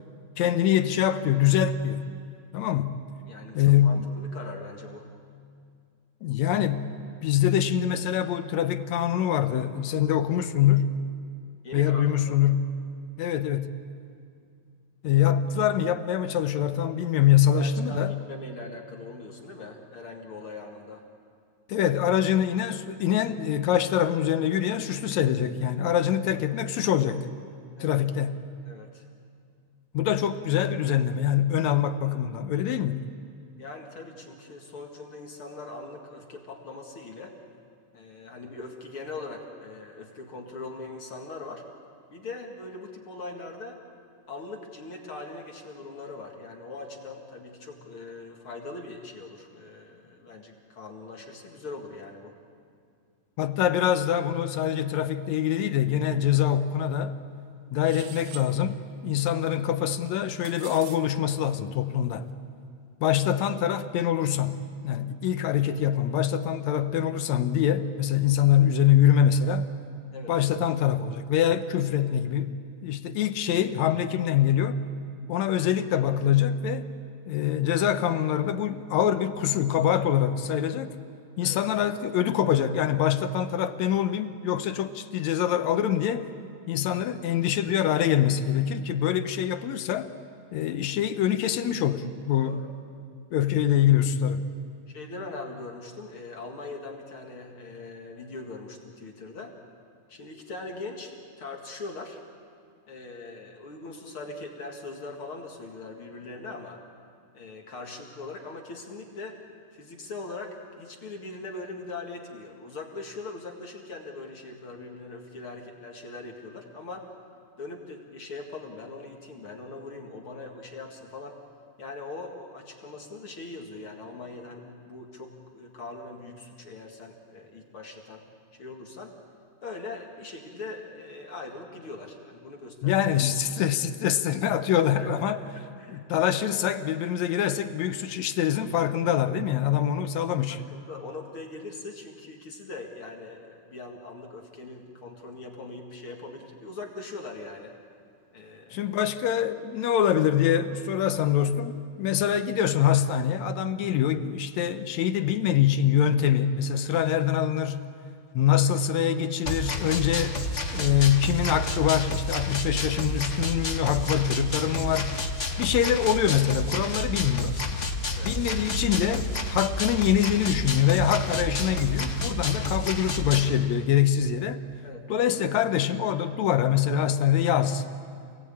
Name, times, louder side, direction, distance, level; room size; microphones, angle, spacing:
voice 1, 0.4-2.1 2.5-3.0 3.6-4.1 6.2-6.9 7.2-10.9 11.7-12.6 13.2-13.7 15.0-18.2 21.7-27.3 27.8-28.4 29.9-33.1 53.4-57.2 57.7-62.3 63.0-69.7 70.3-74.8 75.3-76.9 77.3-81.0 81.4-86.3 86.7-90.1 90.5-92.6 93.3-94.5 132.8-135.4 135.9-140.6 148.7-157.9 158.3-160.4 160.7-165.2 165.6-167.6 168.2-174.6 175.1-177.8, left 10 dB, 70° left, 1.9 m, -24 dB
voice 2, 3.2-5.1 11.6-12.4 17.5-21.1 27.8-28.0 28.7-29.1 33.6-37.4 37.9-41.6 42.1-43.8 44.3-52.3 70.1-70.5 81.4-81.6 92.4-92.7 94.9-99.6 100.1-102.2 102.9-106.8 107.3-109.4 109.8-117.1 117.6-121.4 121.8-128.3 128.5-129.1 129.6-133.0 135.0-135.3 135.8-136.0 140.5-147.7 148.3-148.8 168.1-168.4 174.8-175.4, left 3 dB, 45° left, 2.5 m, -41 dB
sound 1, 57.8-58.5 60.1-61.0, right 8 dB, 65° right, 2.4 m, -43 dB
sound 2, 159.4-173.5, left 2 dB, 90° left, 0.6 m, -30 dB
28.0 x 19.0 x 8.7 m
omnidirectional pair, 3.8 m